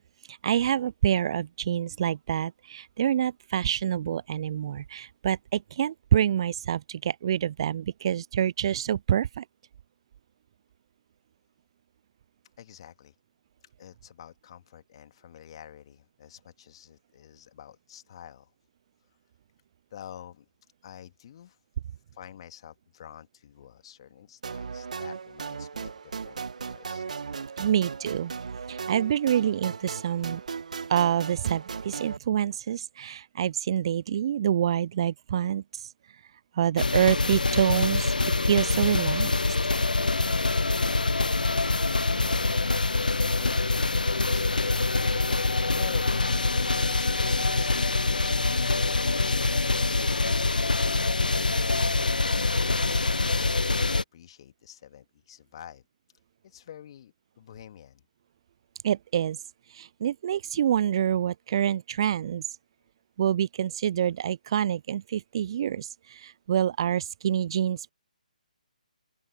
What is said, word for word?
I have a pair of jeans like that. They're not fashionable anymore, but I can't bring myself to get rid of them because they're just so perfect. Exactly. It's about comfort and familiarity as much as it is about style. Though I do find myself drawn to uh, certain styles that reminds me of different eras. Me too. I've been really into some of the seventies influences I've seen lately, the wide leg pants, uh, the earthy tones. It feels so relaxed. I know what you mean. I really appreciate the seventies vibe. It's very bohemian. It is. And it makes you wonder what current trends will be considered iconic in fifty years. Will our skinny jeans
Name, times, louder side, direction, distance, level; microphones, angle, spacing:
voice 1, 0.3-9.4 27.6-28.3 28.7-30.4 30.9-35.9 36.5-39.3 58.8-59.4 59.7-62.5 63.2-67.9, right 10 dB, 35° right, 0.3 m, -27 dB
voice 2, 12.6-13.2 13.8-18.5 19.9-20.5 20.8-21.6 22.1-27.1 43.4-43.7 44.0-44.8 45.1-48.1 49.0-49.6 50.0-51.2 53.7-55.8 56.4-58.0, left 10 dB, 40° left, 2.2 m, -48 dB
sound 1, 24.4-32.2, right 5 dB, 60° right, 2.4 m, -37 dB
sound 2, 36.8-54.0, left 3 dB, 85° left, 0.6 m, -25 dB
figure-of-eight pair, 145°, 4 cm